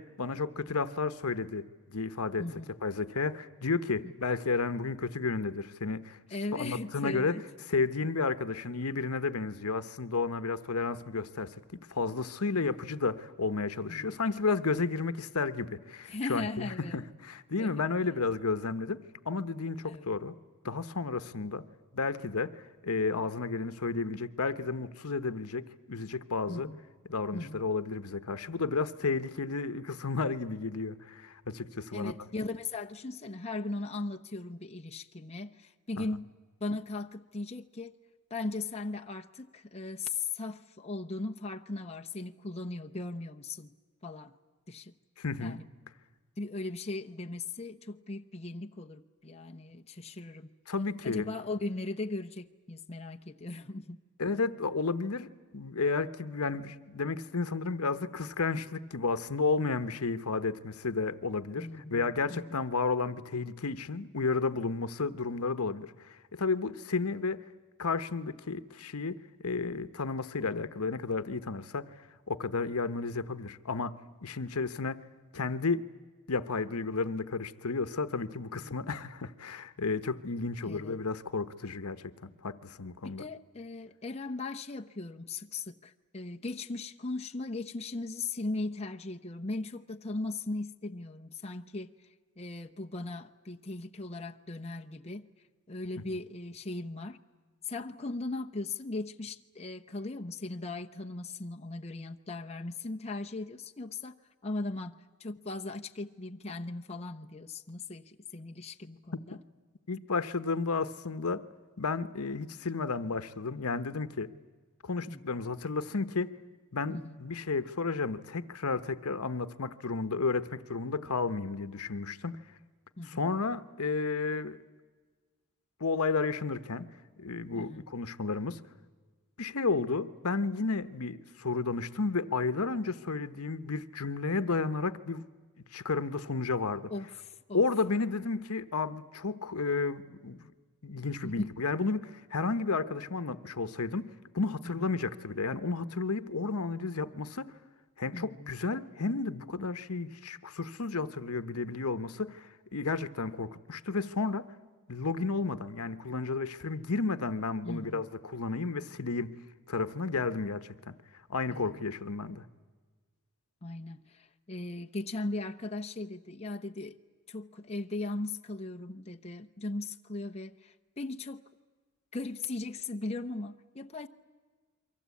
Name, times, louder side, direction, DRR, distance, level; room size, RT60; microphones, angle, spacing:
voice 1, 0.0-2.5 2.8-6.2 6.5-7.3 7.7-11.6 11.9-20.3 20.6-21.7 21.9-26.7 27.1-32.1 36.0-36.1 45.2-45.6 50.7-51.2 54.2-67.4 67.8-69.2 69.4-71.9 72.3-75.0 75.3-75.9 76.3-83.2 109.9-111.4 111.8-114.3 114.8-116.3 116.7-122.4 123.0-124.6 125.8-126.9 127.2-128.6 129.4-135.2 135.7-136.9 137.5-140.5 140.8-147.5 148.0-154.5 154.9-159.4 159.7-160.9 161.3-162.5, left 4 dB, 75° left, 13 dB, 1.0 m, -32 dB
voice 2, 2.4-2.7 4.0-4.1 6.3-7.4 13.9-14.2 16.1-17.0 17.6-17.7 19.8-20.1 26.5-26.8 27.3-27.6 31.9-36.3 36.6-37.9 38.3-43.7 44.0-44.3 44.7-44.9 45.4-45.6 46.4-50.5 51.0-54.0 61.6-62.6 78.5-78.9 80.6-81.0 83.0-91.9 92.4-95.2 95.7-97.2 97.6-104.1 104.4-104.9 105.2-109.4 115.1-115.2 116.9-117.2 123.0-123.2 127.5-127.8 136.9-137.6 141.2-141.5 144.6-144.7 148.1-148.5 157.6-158.1 161.5-161.8 163.6-167.0 167.3-171.4 172.1-174.1, left 2 dB, 30° left, 3 dB, 0.9 m, -38 dB
28.5 x 23.5 x 8.4 m, 1.4 s
head